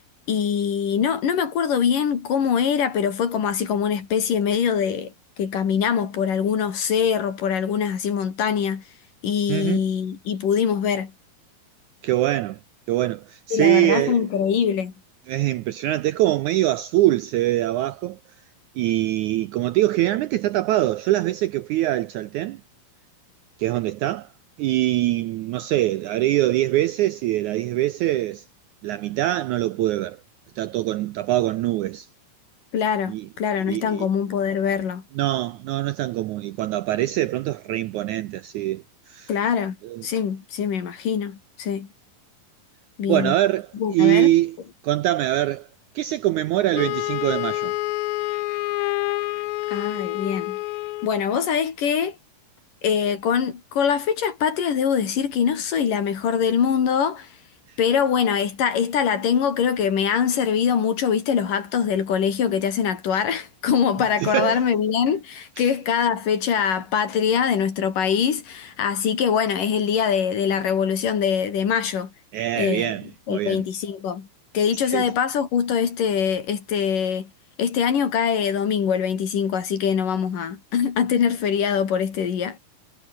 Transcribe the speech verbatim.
Y no, no me acuerdo bien cómo era, pero fue como así como una especie medio de que caminamos por algunos cerros, por algunas así montañas Ujú. y, y pudimos ver. Qué bueno, qué bueno. Y la Sí, verdad fue eh, increíble. es impresionante. Es como medio azul se ve de abajo. Y como te digo, generalmente está tapado. Yo las veces que fui al Chaltén, que es donde está. Y no sé, habré ido diez veces y de las diez veces la mitad no lo pude ver. Está todo con- tapado con nubes. Claro, Y, claro, no es tan y- y- común poder verlo. no, no, no es tan común. Y cuando aparece de pronto es re imponente, así. Claro, sí, sí, me imagino. Sí, Bueno, a bien. ver, Bueno, a ver. y contame, a ver, ¿qué se conmemora el veinticinco de mayo? Ay, bien. Bueno, vos sabés que eh, con, con las fechas patrias debo decir que no soy la mejor del mundo. Pero bueno, esta, esta la tengo, creo que me han servido mucho, viste, los actos del colegio que te hacen actuar, como para acordarme bien que es cada fecha patria de nuestro país. Así que bueno, es el día de, de la Revolución de, de Mayo, Eh, eh, bien, el muy bien. veinticinco. Que dicho sea de Sí, paso, justo este, este, este año cae domingo el veinticinco, así que no vamos a, a tener feriado por este día.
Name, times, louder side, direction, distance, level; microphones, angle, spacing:
voice 1, 0.3-5.1 5.4-8.8 9.2-11.1 13.5-14.9 32.7-35.0 39.3-39.8 40.0-41.9 43.0-43.4 43.7-44.3 49.7-50.6 51.0-52.2 52.8-57.3 57.8-72.1 72.6-72.9 73.3-74.3 74.5-77.3 77.6-82.6, left 7 dB, 65° left, 4.4 m, -23 dB
voice 2, 9.5-9.8 12.0-12.6 12.9-14.2 15.3-18.2 18.8-22.6 23.6-24.3 24.6-28.5 28.8-30.2 30.6-32.1 33.1-33.3 33.7-34.1 35.2-39.3 39.8-40.1 43.1-44.6 44.8-45.7 46.0-47.7 57.7-57.8 64.2-64.7 65.6-65.7 72.3-73.6 74.9-75.1, right 15 dB, 80° right, 1.8 m, -23 dB
Wind instrument woodwind instrument, 46.7-51.2, left 18 dB, 85° left, 2.5 m, -27 dB
omnidirectional pair, 4.1 m